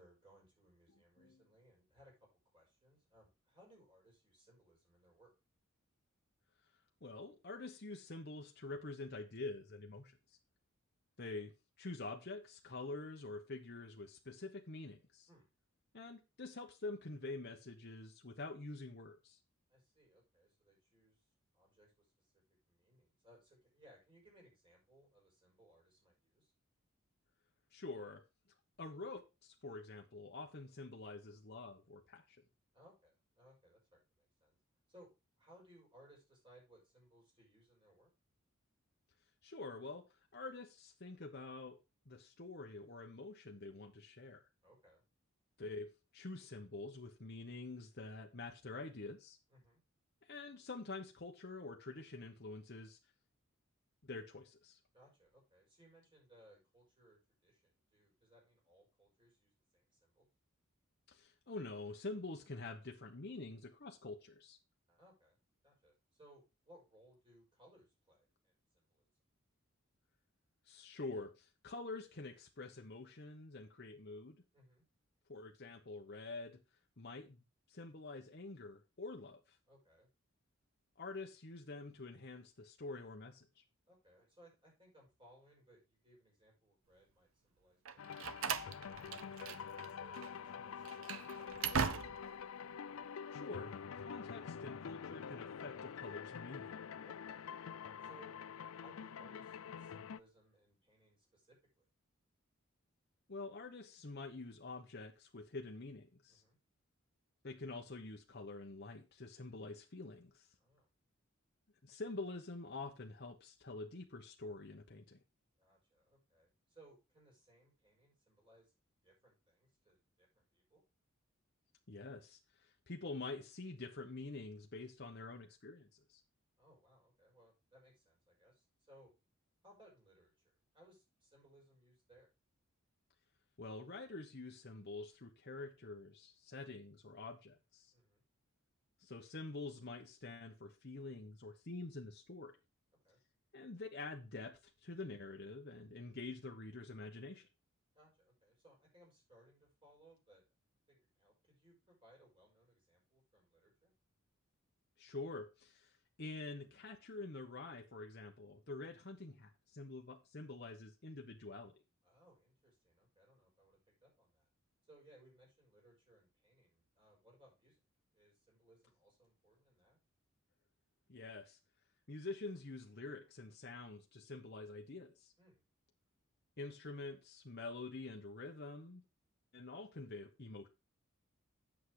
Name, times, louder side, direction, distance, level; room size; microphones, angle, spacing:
voice 1, 0.0-2.1 2.5-5.3 15.3-15.5 19.7-21.2 21.5-22.3 22.7-26.5 32.7-34.6 34.9-35.1 35.4-38.1 44.6-45.0 49.5-49.8 54.9-60.3 64.9-65.4 65.6-69.1 74.5-74.8 79.7-80.1 83.9-89.0 89.3-92.2 97.0-97.4 98.0-98.3 98.8-101.9 106.3-106.6 110.6-110.9 115.6-118.7 119.0-120.8 126.6-129.1 129.6-132.3 137.9-138.2 143.0-143.2 147.9-150.4 150.9-153.9 162.0-164.5 164.8-167.8 168.1-170.0 175.4-175.6, right 1 dB, 25° right, 6.0 m, -66 dB
voice 2, 0.9-1.5 7.0-10.2 11.2-15.3 15.9-19.4 27.7-28.2 28.8-32.4 39.4-40.0 40.3-41.8 42.1-44.4 45.6-49.4 50.2-53.0 54.0-54.8 61.1-64.6 70.7-74.4 75.3-76.6 77.0-77.4 77.7-79.6 81.0-83.6 93.3-96.7 103.3-106.4 107.4-110.5 111.8-115.2 121.9-126.2 133.6-137.9 139.0-142.5 143.5-147.5 155.0-161.7 171.1-171.6 172.1-175.3 176.6-179.0 179.5-180.7, left 3 dB, 50° left, 1.1 m, -47 dB
Slam, 87.8-89.9 90.1-90.3 90.8-92.4, right 6 dB, 80° right, 0.8 m, -39 dB
sound 1, 88.0-100.2, left 7 dB, 80° left, 0.5 m, -47 dB
8.4 x 7.3 x 4.8 m
head